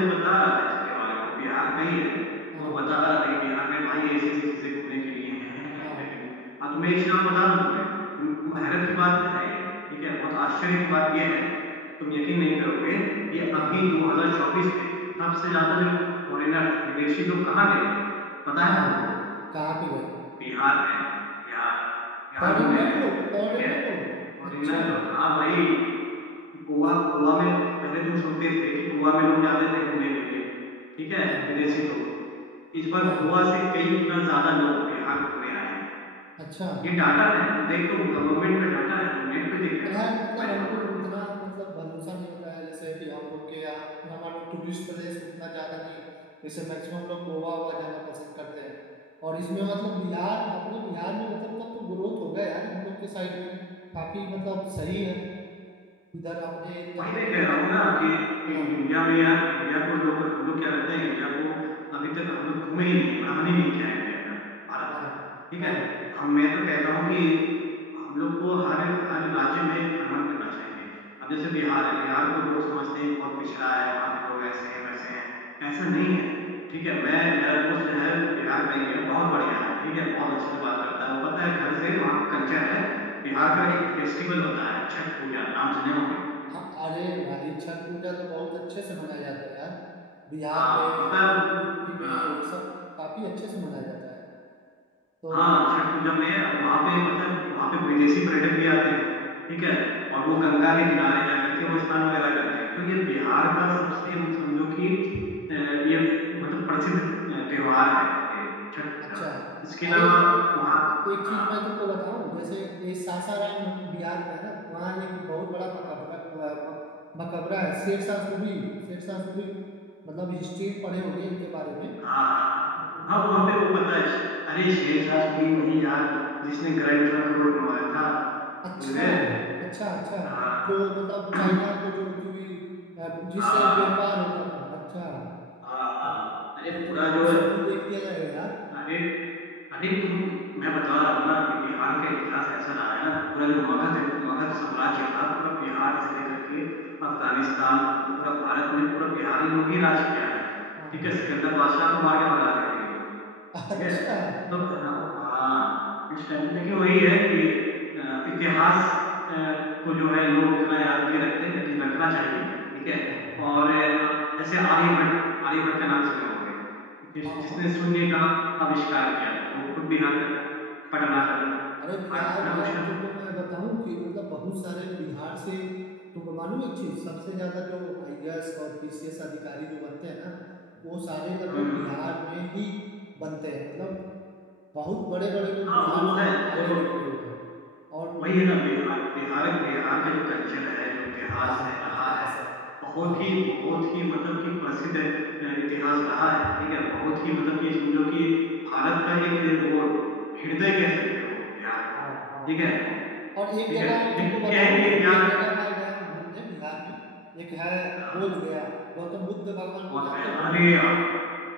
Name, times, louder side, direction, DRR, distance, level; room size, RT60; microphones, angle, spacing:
voice 1, 0.0-2.1 2.6-6.2 6.6-7.9 8.2-9.6 9.9-11.4 12.0-13.0 13.3-14.9 15.2-16.0 16.3-17.8 18.5-19.1 20.4-21.0 21.4-21.8 22.3-23.0 23.6-23.7 24.4-25.8 26.7-30.4 31.0-32.0 32.7-35.8 36.8-39.9 40.4-40.8 57.0-64.3 64.7-65.1 65.5-65.7 66.1-67.4 67.9-70.8 71.2-75.2 75.6-76.3 76.7-86.2 90.5-91.5 92.0-92.3 95.3-99.0 99.5-99.8 100.1-105.0 105.5-106.0 106.3-108.4 108.7-109.2 109.8-110.3 110.5-110.8 111.2-111.5 122.0-122.6 123.1-126.1 126.4-128.2 128.8-129.2 130.2-130.6 131.3-131.5 133.4-133.8 135.6-136.3 136.6-137.4 138.7-139.1 139.7-146.6 147.0-150.6 150.9-153.0 153.7-154.0 154.5-155.7 156.1-157.6 157.9-158.9 159.3-159.6 159.8-162.4 162.7-163.0 163.4-164.1 164.4-165.1 165.4-166.5 167.1-168.3 168.6-170.4 170.8-171.5 172.1-172.8 181.5-181.8 185.7-186.8 188.2-192.3 192.8-195.1 195.4-198.3 198.6-200.0 200.3-201.8 202.5-202.7 203.8-203.9 204.4-205.3 208.0-208.2 209.9-210.9, left 1 dB, 60° left, -5 dB, 1.4 m, -24 dB
voice 2, 5.8-6.1 8.5-8.8 13.5-13.9 18.7-18.9 19.5-20.1 22.4-24.0 24.4-25.0 31.2-31.8 33.0-33.3 36.4-36.8 39.8-46.0 46.4-48.7 49.2-53.5 53.9-55.2 56.1-57.5 58.5-58.7 64.9-65.1 65.6-65.9 83.4-83.6 86.5-89.8 90.3-92.6 93.0-94.2 95.2-95.5 100.3-100.5 109.0-109.4 109.8-110.1 111.0-116.8 117.1-119.6 120.0-121.9 122.8-123.8 128.6-130.4 130.6-132.6 133.0-135.3 136.0-136.2 136.7-138.5 150.8-151.2 153.5-154.4 154.9-155.3 163.0-163.6 167.2-167.6 171.2-171.3 171.8-175.6 176.1-180.3 180.8-182.7 183.2-184.0 184.7-187.3 187.9-188.2 191.3-192.5 193.0-193.3 201.9-202.9 203.4-207.0 207.3-210.6, right 1 dB, 25° right, -2 dB, 0.7 m, -32 dB
7.4 x 4.5 x 3.8 m, 2.2 s
head